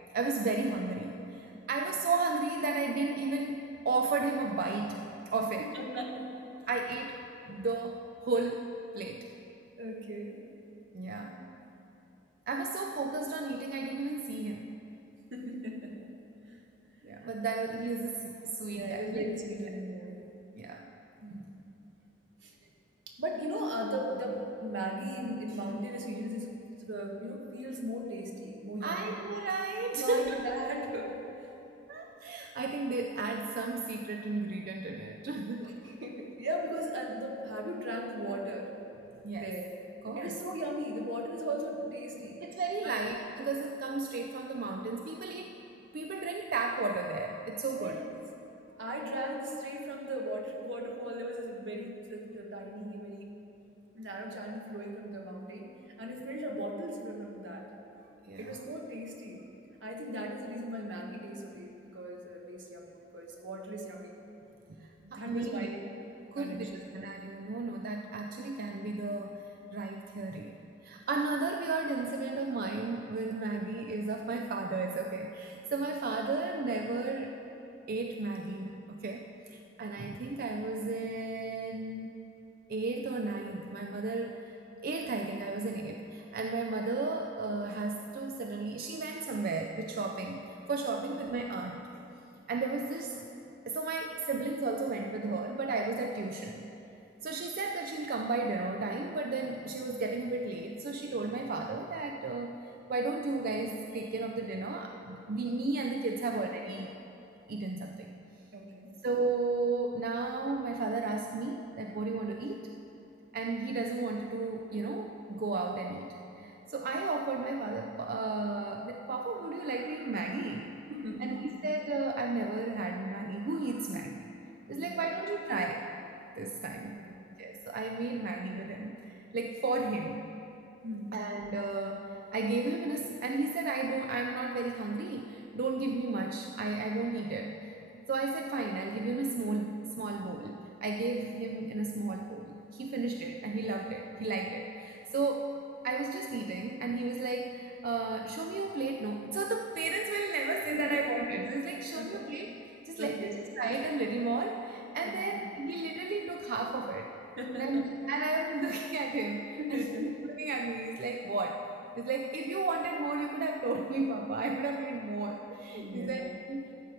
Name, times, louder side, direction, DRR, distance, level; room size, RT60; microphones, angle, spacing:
voice 1, 0.1-5.7 6.7-7.2 7.5-8.6 8.9-9.3 10.9-11.4 12.5-14.8 17.0-19.2 20.6-20.9 28.8-30.4 31.9-35.7 39.2-39.5 40.0-40.4 42.4-45.5 45.9-48.0 58.2-58.7 64.8-65.7 66.3-69.4 69.7-70.5 70.8-77.4 77.9-82.1 82.7-91.9 92.5-93.3 93.7-96.7 97.2-102.6 102.9-107.0 107.5-108.1 109.0-112.7 113.3-120.7 121.2-124.3 124.7-125.8 126.3-127.0 127.4-130.2 131.1-137.8 138.1-145.5 145.8-153.3 153.6-157.2 157.5-161.6 161.9-166.7, right 3 dB, 50° right, 3 dB, 0.4 m, -34 dB
voice 2, 5.7-6.3 9.8-10.4 11.1-11.4 15.3-16.1 18.7-20.2 21.2-21.4 22.4-22.7 23.1-26.5 26.8-29.2 29.9-31.5 35.6-38.7 39.4-39.7 40.2-42.4 42.8-43.0 47.7-48.1 48.8-53.3 53.9-57.7 58.4-59.4 59.8-64.1 65.0-65.8 66.3-66.8 108.5-108.9 120.9-121.6 124.7-125.1 126.8-127.1 130.8-131.2 150.7-151.2 151.9-152.3 153.0-153.4 155.0-155.5 157.4-157.9 159.6-160.1 165.7-166.3, right 1 dB, 75° right, 1 dB, 1.3 m, -38 dB
13.0 x 7.6 x 4.4 m, 2.8 s
head